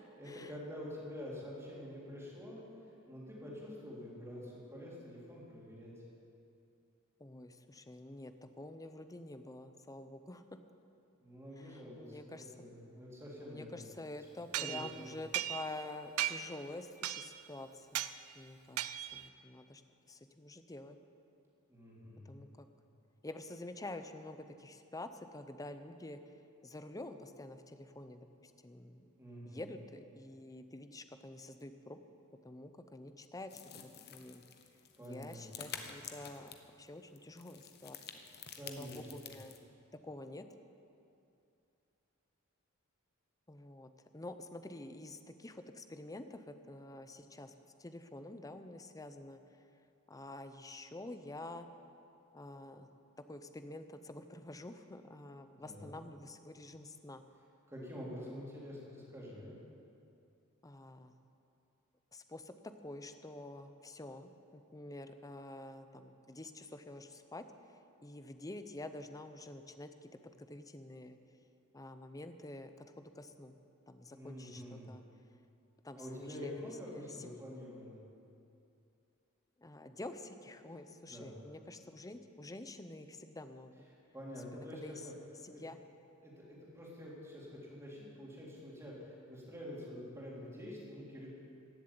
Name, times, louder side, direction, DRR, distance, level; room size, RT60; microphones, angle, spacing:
voice 1, 0.2-2.6 3.1-5.9 11.2-13.8 14.6-15.1 21.7-22.4 29.2-29.7 35.0-35.7 38.5-39.3 55.6-56.0 57.7-59.6 74.1-74.9 76.0-78.0 81.0-81.4 84.1-85.1 85.5-85.6 86.2-91.3, equal, 15° right, -5 dB, 3.5 m, -47 dB
voice 2, 7.2-10.4 11.6-12.5 13.4-18.0 18.3-19.8 20.1-21.0 22.2-22.7 23.2-26.2 26.6-29.1 29.4-32.0 32.4-34.4 35.0-38.0 38.8-39.6 39.9-40.5 43.5-49.6 50.1-51.7 52.3-52.9 53.3-57.2 60.6-61.1 62.1-67.4 67.7-71.2 71.7-73.5 73.9-75.0 75.8-77.3 79.6-83.7 84.3-85.1 85.4-85.8, left 2 dB, 15° left, 9 dB, 0.7 m, -48 dB
sound 1, 14.5-15.9 16.2-16.6 17.0-17.5 17.9-18.2 18.8-19.3, right 12 dB, 85° right, 0.5 m, -37 dB
sound 2, 33.5-39.6, left 7 dB, 50° left, 1.1 m, -50 dB
15.5 x 7.4 x 9.8 m, 2.6 s
head